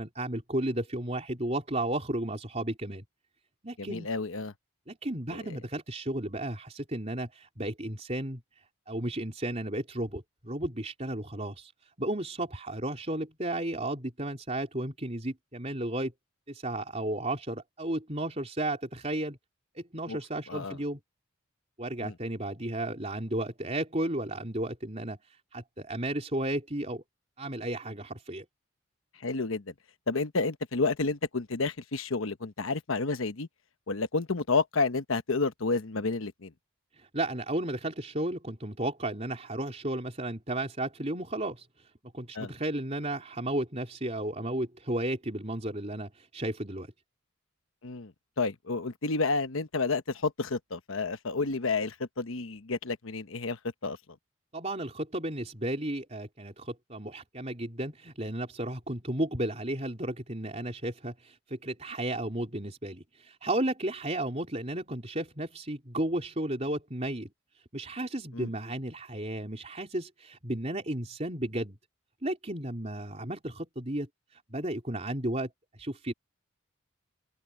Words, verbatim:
أعمل كل ده في يوم واحد وأطلع وأخرج مع صحابي كمان، لكن جميل أوي آه. لكن بعد ما آآ دخلت الشغل بقى حسيت إن أنا بقيت إنسان أو مش إنسان، أنا بقيت روبوت، روبوت بيشتغل وخلاص، باقوم الصبح أروح الشغل بتاعي أقضّي التمن ساعات ويمكن يزيد كمان لغاية تسعة أو عشرة أو اتناشر ساعة تتخيّل! اتناشر أوف! ساعة شغل في آه. اليوم، وأرجع إمم. تاني بعديها لا عندي وقت آكل ولا عندي وقت إن أنا حتى أمارس هواياتي أو أعمل أي حاجة حرفيًا. حلو جدًا. طَب أنت أنت في الوقت اللي أنت كنت داخل فيه الشغل، كنت عارف معلومة زي دي والّا كنت متوقع إن أنت هتقدر توازن ما بين الاتنين؟ لأ، أنا أول ما دخلت الشغل كنت متوقع إن أنا هاروح الشغل مثلًا تمن ساعات في اليوم وخلاص، ما كنتش آه. متخيل إن أنا هاموّت نفسي أو أموّت هواياتي بالمنظر اللي أنا شايفه دلوقتي. إمم. طيب ق قُلت لي بقى إن أنت بدأت تحط خطة، ف فقُل لي بقى الخطة دي جات لك منين، إيه هي الخطة أصلًا؟ طبعًا الخطة بالنسبة لي آآ كانت خطة محكمة جدًا، لإن أنا بصراحة كنت مُقبل عليها لدرجة إن أنا شايفها فكرة حياة أو موت بالنسبة لي. هاقول لك ليه حياة أو موت، لإن أنا كنت شايف نفسي جوّه الشغل دوّة ميت، مش حاسس إمم. بمعاني الحياة، مش حاسس بإن أنا إنسان بجد. لكن لمّا عملت الخطة ديّة بدأ يكون عندي وقت أشوف فيه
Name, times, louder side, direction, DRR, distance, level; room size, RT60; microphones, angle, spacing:
voice 1, 0.0-3.0 3.6-4.1 4.9-16.1 16.5-19.4 19.7-21.0 21.8-27.0 27.4-28.4 36.9-46.9 54.5-67.3 67.5-71.8 72.2-75.5 75.8-76.1, right 1 dB, 30° right, 4.2 m, -33 dB
voice 2, 3.8-4.5 5.3-5.6 20.1-20.2 20.5-20.8 22.0-22.1 29.2-29.7 30.1-33.5 33.9-36.5 42.3-42.5 47.8-54.0 68.3-68.5, left 3 dB, 75° left, 1.1 m, -30 dB
open air
head